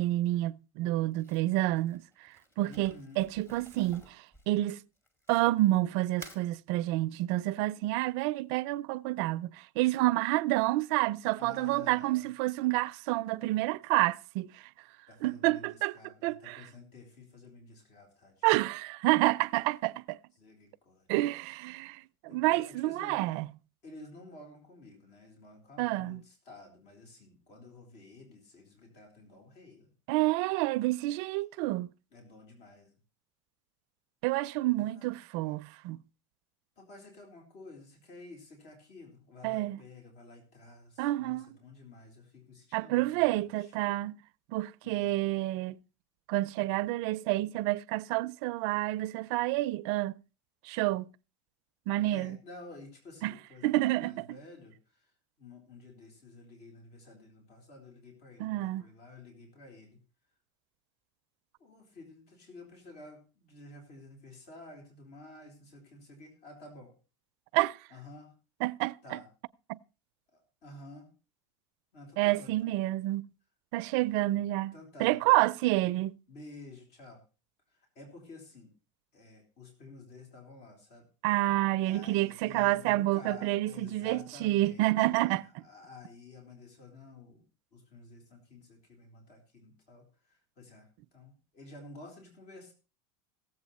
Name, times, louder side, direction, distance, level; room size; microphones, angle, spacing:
voice 1, 0.0-4.8 5.3-14.7 15.2-15.9 16.2-16.7 18.4-20.2 21.1-23.5 25.8-26.2 30.1-31.9 34.2-36.0 39.4-39.8 41.0-41.4 42.7-44.2 44.5-45.8 46.3-50.1 50.6-51.1 51.9-52.4 53.2-53.3 53.6-54.2 58.4-58.8 67.5-67.8 68.6-69.2 69.7-69.8 72.2-73.2 73.7-74.7 75.0-76.1 81.2-85.6, right 18 dB, 65° right, 0.5 m, -29 dB
Crumpling crinkling, 1.1-5.7 6.1-6.5, left 1 dB, 15° left, 2.0 m, -53 dB
voice 2, 2.6-3.3 11.4-12.3 13.6-13.7 15.1-18.5 20.4-21.1 22.3-23.2 23.8-29.9 32.1-33.0 34.7-35.2 36.8-43.7 44.8-45.2 52.0-55.1 55.4-60.0 61.6-66.9 67.9-68.4 69.0-69.3 70.3-71.1 71.9-72.7 74.7-75.2 76.3-77.2 77.7-78.7 79.1-81.1 81.8-87.4 87.7-92.7, left 3 dB, 50° left, 4.1 m, -51 dB
16.5 x 7.8 x 4.2 m
supercardioid pair, 110°, 15 cm